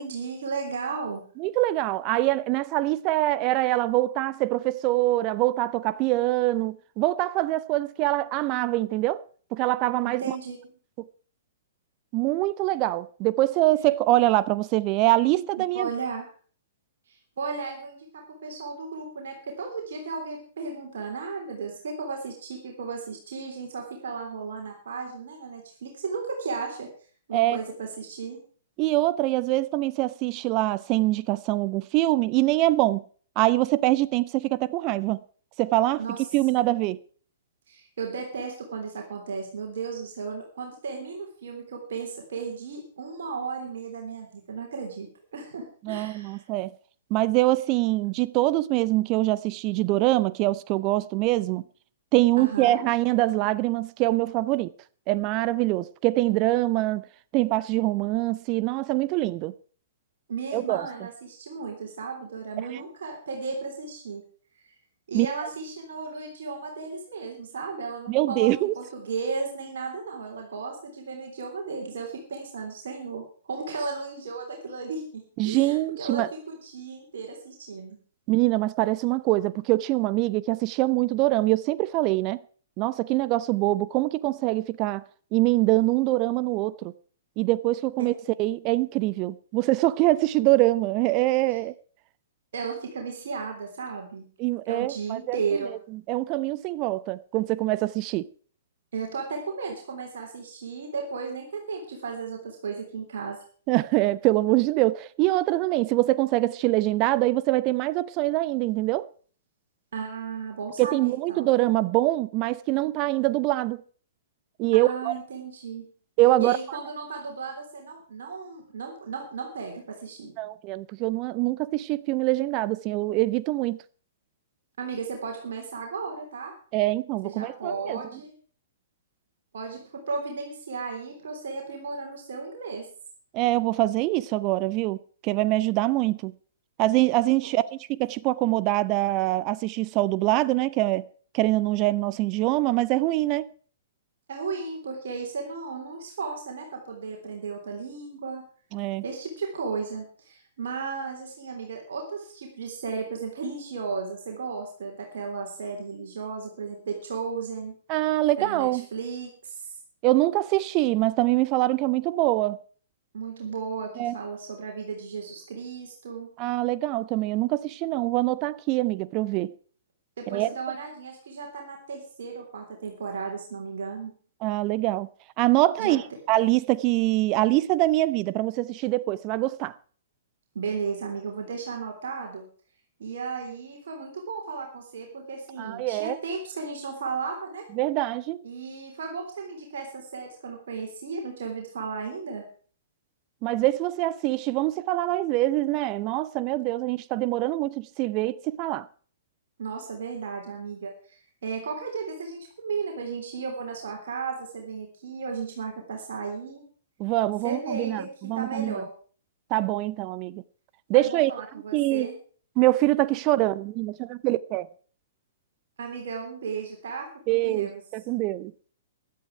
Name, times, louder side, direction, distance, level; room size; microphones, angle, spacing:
voice 1, 0.0-1.2 10.0-10.6 15.5-16.3 17.1-26.9 27.3-28.4 36.0-36.2 37.7-46.5 52.4-52.8 60.3-64.2 65.1-78.0 88.0-88.1 91.5-91.6 92.5-94.3 94.7-95.7 98.9-103.4 109.9-111.5 114.7-115.9 116.4-120.3 124.8-126.5 127.2-128.3 129.5-132.9 144.3-148.4 149.0-157.8 158.4-159.6 163.1-166.3 170.2-174.1 175.8-176.0 180.6-182.4 183.0-187.7 188.4-192.4 199.6-206.6 207.4-208.9 210.9-212.2 215.8-217.8, right 5 dB, 60° right, 3.4 m, -34 dB
voice 2, 1.4-9.2 9.5-10.4 11.0-11.1 12.1-15.9 27.3-27.6 28.8-33.0 33.4-35.2 35.6-36.0 36.3-37.0 45.8-46.7 47.1-51.6 52.1-54.7 55.1-57.0 57.3-59.5 60.5-60.8 65.1-65.3 68.1-68.7 75.4-76.3 78.3-82.4 82.8-85.0 85.3-86.9 87.4-88.1 88.4-91.7 94.4-98.3 103.7-109.1 110.8-113.8 114.6-115.1 116.2-116.6 120.4-123.8 126.7-128.0 133.3-136.3 136.8-141.0 141.3-143.5 148.7-149.0 157.9-158.9 160.0-162.6 164.0-164.1 166.4-169.5 170.3-170.5 174.4-175.1 175.4-176.0 176.3-179.7 185.6-186.2 187.7-188.4 193.4-198.9 207.0-208.8 209.5-210.4 210.9-211.3 211.7-212.1 212.6-214.7 217.3-218.5, right 18 dB, 35° right, 0.6 m, -24 dB
15.5 x 11.5 x 4.7 m
figure-of-eight pair, 115°, 0 cm